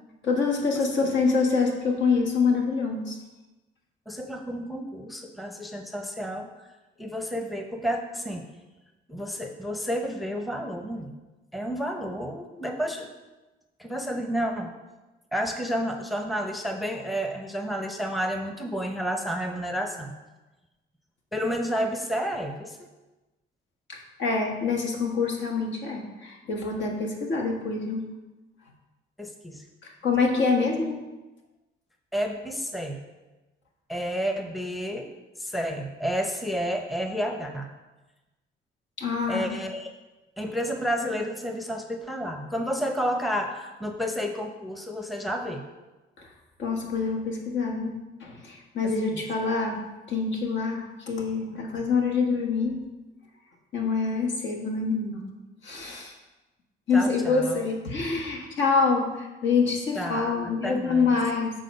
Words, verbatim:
Todas as pessoas assistentes sociais que eu conheço são maravilhosas. Você procura um concurso para assistente social e você vê, porque assim, você, você vê o valor, mulher. É um valor, depois que você diz, não, acho que jornalista é, bem, é, jornalista é uma área muito boa em relação à remuneração. Pelo menos já é isso é isso. É, nesses concursos realmente é. Eu vou até pesquisar depois, viu? Pesquise. Como é que é mesmo? E B S E R. E B S E R. S E R H. Ah. É Empresa Brasileira de Serviço Hospitalar. Quando você colocar no P C I concurso, você já vê. Posso, depois eu vou pesquisar, né? Mas eu te falar, tem que ir lá, que tá quase na hora de dormir. E amanhã é cedo, né, menina? Não sei você. Tchau. A gente se fala. Até mais.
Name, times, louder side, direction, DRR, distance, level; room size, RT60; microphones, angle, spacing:
voice 1, 0.2-3.2 23.9-28.0 29.8-31.0 39.0-39.5 46.2-46.3 46.6-49.8 50.1-52.8 53.7-55.2 55.6-56.1 56.9-61.5, left 4 dB, 70° left, 1 dB, 1.4 m, -26 dB
voice 2, 4.1-6.7 7.0-8.4 9.1-11.1 11.5-13.1 13.8-14.7 15.3-20.1 21.3-22.8 29.2-29.6 32.1-33.0 33.9-35.0 35.4-37.7 39.3-39.9 40.4-45.6 48.8-49.2 56.9-57.6 60.0-61.1, equal, ahead, 4 dB, 0.7 m, -31 dB
7.4 x 3.8 x 5.3 m, 1.1 s
cardioid pair, 90°, 20 cm